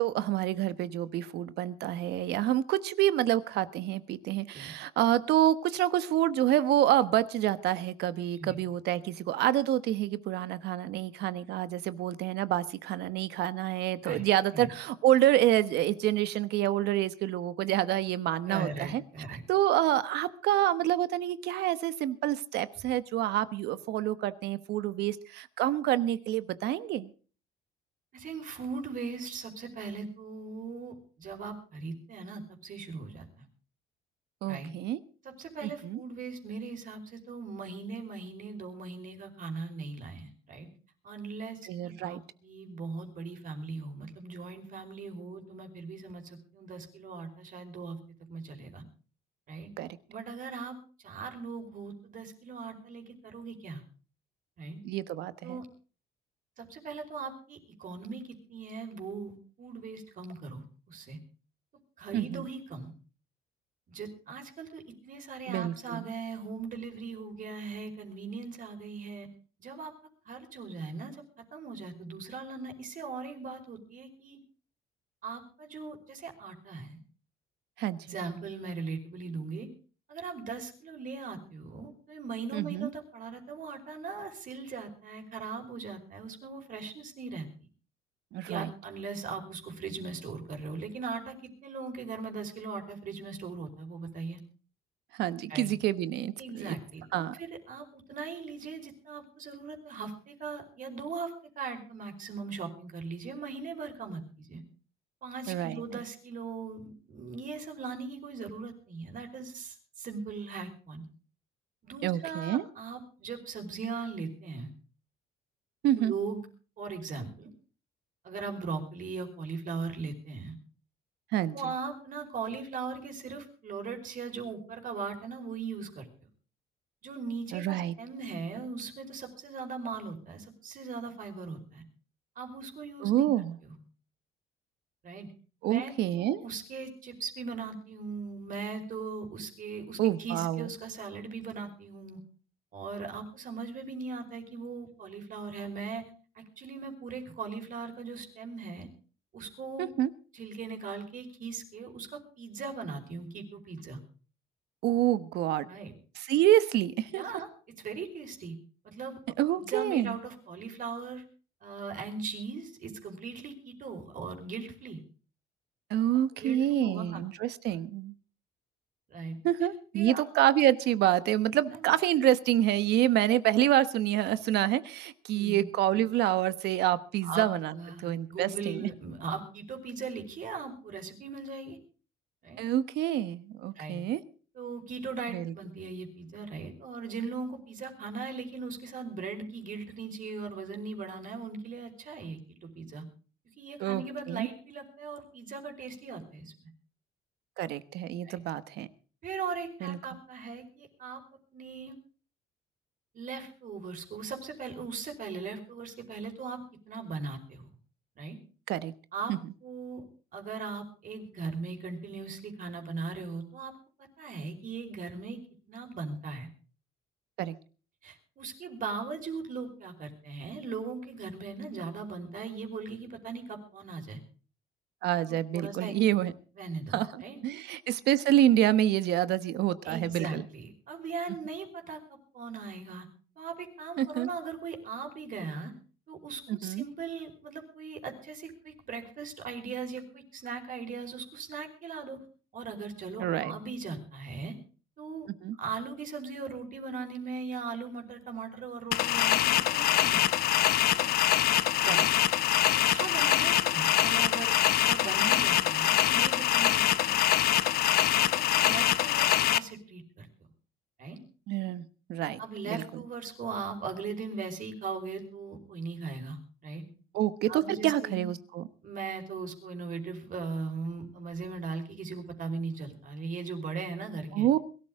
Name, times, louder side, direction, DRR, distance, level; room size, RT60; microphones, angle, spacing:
voice 1, 0.0-19.0 19.3-27.1 34.4-35.0 35.6-36.0 41.7-42.2 49.8-49.9 54.8-55.6 62.1-62.5 65.5-66.1 77.8-78.0 82.5-82.9 88.3-88.7 95.1-96.8 97.1-97.3 105.5-105.8 112.0-112.6 115.8-116.1 121.3-121.6 127.5-127.9 133.0-133.5 135.6-136.4 140.0-140.7 149.8-150.1 154.8-155.7 156.2-157.2 159.4-160.1 165.9-168.1 169.4-177.7 178.0-178.9 182.6-184.2 185.3-185.5 193.8-194.5 197.6-198.9 199.8-200.0 208.7-208.9 209.3-209.4 217.4-217.5 225.0-226.3 226.9-230.4 234.0-234.3 236.5-236.8 243.2-243.5 245.4-245.6 251.8-252.1 261.5-262.4 262.7-263.0 267.1-268.7 274.3-274.6, right 13 dB, 80° right, 14 dB, 1.2 m, -27 dB
voice 2, 18.5-19.4 28.1-33.4 34.5-34.7 35.2-40.7 41.0-48.0 48.3-48.8 49.5-49.7 50.1-50.8 51.0-53.8 54.6-54.8 55.4-55.7 56.6-61.2 62.0-62.9 63.9-69.3 69.6-69.9 70.2-74.4 75.2-77.0 78.1-79.7 80.1-87.5 88.5-94.4 95.5-95.7 96.4-101.3 101.6-104.6 105.2-111.0 111.8-114.7 116.0-116.4 116.8-117.5 118.2-120.5 121.5-126.1 127.0-131.8 132.4-133.3 133.6-133.7 135.0-135.3 135.6-142.2 142.7-146.1 146.3-148.9 149.3-149.9 150.3-154.0 155.7-155.9 157.1-158.5 158.8-161.2 161.6-165.0 166.4-167.2 169.1-169.4 169.9-170.2 171.6-171.9 175.3-175.7 177.2-181.8 182.4-182.6 183.7-184.0 184.5-193.0 193.6-196.5 198.2-198.4 199.2-201.2 201.5-202.0 203.1-206.6 206.9-207.7 208.2-208.4 209.1-209.3 209.6-210.0 210.3-213.7 214.0-215.4 215.7-216.5 218.0-224.2 225.3-225.9 226.6-227.4 229.8-233.1 233.4-235.7 236.1-242.2 242.5-244.6 245.0-245.3 245.6-250.6 250.9-251.1 251.8-252.0 252.7-257.5 258.1-260.3 261.0-261.2 262.4-266.8 267.5-268.3 268.8-274.5, right 5 dB, 50° right, 4 dB, 5.1 m, -39 dB
sound 1, 248.9-259.6, left 13 dB, 65° left, 0.8 m, -24 dB
22.0 x 13.5 x 3.7 m, 0.37 s
cardioid pair, 110°, 17 cm